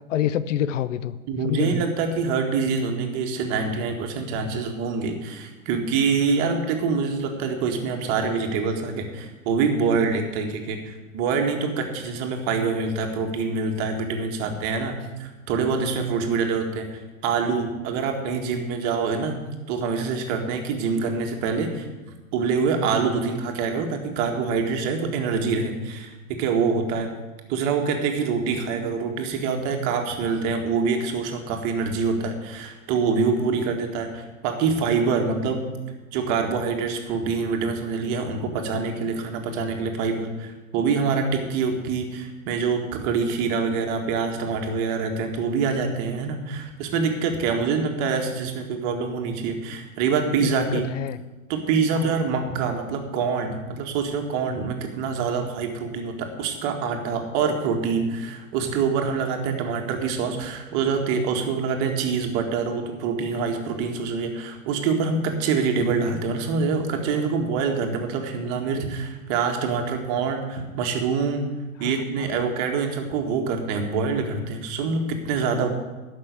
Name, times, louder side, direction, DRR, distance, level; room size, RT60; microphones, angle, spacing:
voice 1, 0.1-1.2 1.4-1.8 50.4-50.6 50.9-51.2 52.0-52.2 68.7-68.8 71.8-71.9, left 10 dB, 65° left, 16 dB, 0.7 m, -26 dB
voice 2, 1.3-19.4 19.7-21.9 22.3-27.1 27.5-35.6 36.1-50.9 51.5-71.5 71.8-75.7, right 5 dB, 40° right, 4 dB, 1.9 m, -25 dB
11.5 x 6.1 x 8.3 m, 1.2 s
hypercardioid pair, 125°, 40 cm